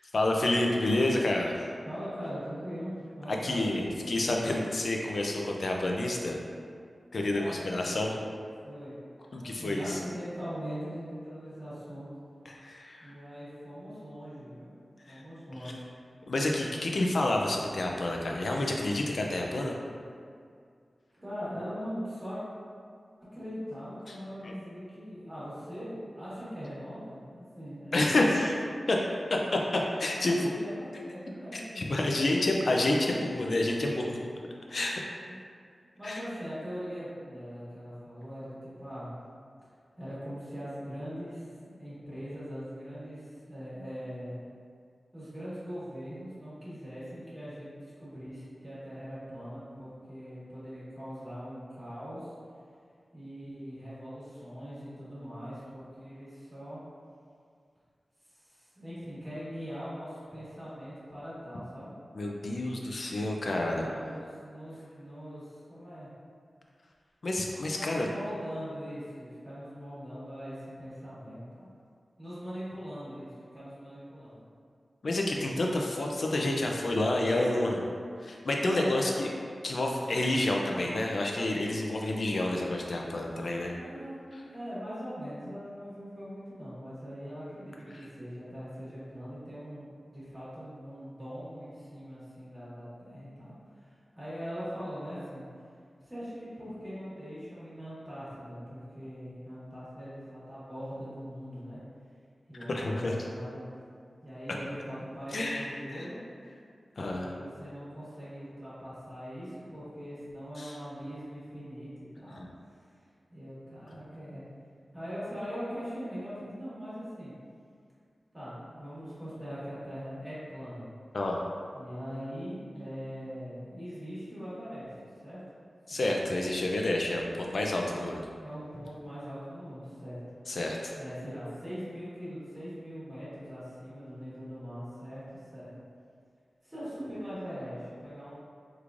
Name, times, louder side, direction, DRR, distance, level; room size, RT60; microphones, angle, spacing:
voice 1, 0.1-1.5 3.3-6.4 7.1-8.2 9.3-10.0 12.5-13.1 15.1-15.2 16.3-19.7 24.4-24.5 27.9-28.6 28.9-29.0 29.3-29.6 30.0-30.5 31.5-34.2 34.7-35.0 36.0-36.2 62.2-63.9 67.2-68.1 75.0-77.9 78.2-79.3 79.6-83.7 102.7-103.2 105.3-106.1 107.0-107.3 110.6-110.7 112.4-112.5 121.1-121.4 125.9-128.3 130.5-130.9, left 1 dB, 65° left, 0 dB, 0.4 m, -29 dB
voice 2, 1.8-3.6 7.3-8.2 8.6-9.1 9.4-12.1 13.0-14.7 15.1-15.9 21.1-22.4 23.2-28.5 30.1-32.4 35.3-35.4 36.0-39.1 40.0-44.4 45.1-47.7 48.0-52.3 53.1-56.8 58.3-61.9 63.8-66.1 67.7-71.7 72.2-74.5 78.6-79.2 80.6-80.9 83.7-95.4 96.0-101.8 102.5-103.6 104.2-106.2 107.1-111.9 112.2-112.4 113.3-114.4 114.9-117.3 118.3-120.9 121.7-125.4 125.9-126.0 127.9-128.0 128.4-130.2 131.0-135.7 136.6-138.4, equal, 20° right, -11 dB, 1.3 m, -41 dB
3.6 x 3.1 x 2.5 m, 2.2 s
wide cardioid pair, 95°, 0 cm